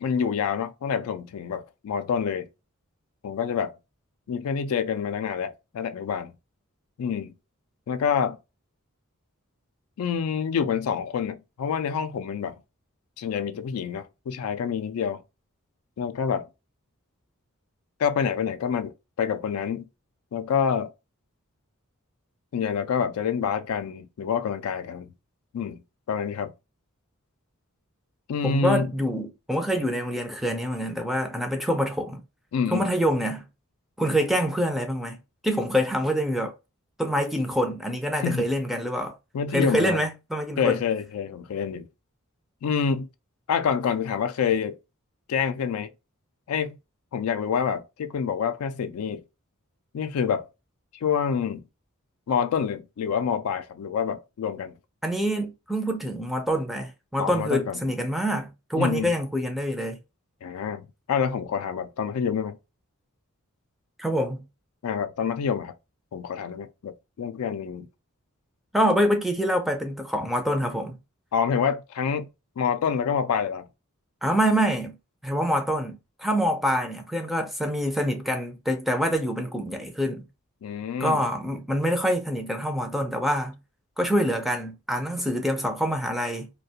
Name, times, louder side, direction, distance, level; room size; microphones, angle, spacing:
voice 1, 0.0-2.5 3.2-3.7 4.3-6.3 7.0-7.3 7.9-8.4 10.0-12.6 13.2-15.2 16.0-16.5 18.0-19.9 20.3-20.9 22.5-25.1 25.5-25.8 26.1-26.5 28.3-28.9 32.5-32.9 38.2-38.4 39.3-40.0 40.6-41.9 42.6-43.1 43.5-44.8 45.3-45.9 46.5-46.8 47.1-49.2 49.9-50.4 51.0-51.6 52.3-54.7 57.2-57.8 58.8-59.1 60.4-62.6 64.8-65.7 66.1-67.9 71.3-72.3 72.6-73.7 80.6-81.2, left 7 dB, 80° left, 0.3 m, -27 dB
voice 2, 28.4-32.2 32.7-33.4 34.0-35.2 35.4-36.5 37.0-39.2 39.5-40.8 55.0-60.0 64.0-64.4 68.7-71.0 74.2-75.0 75.2-80.3 81.0-83.6 84.0-86.5, equal, ahead, 0.4 m, -26 dB
2.3 x 2.2 x 2.7 m
head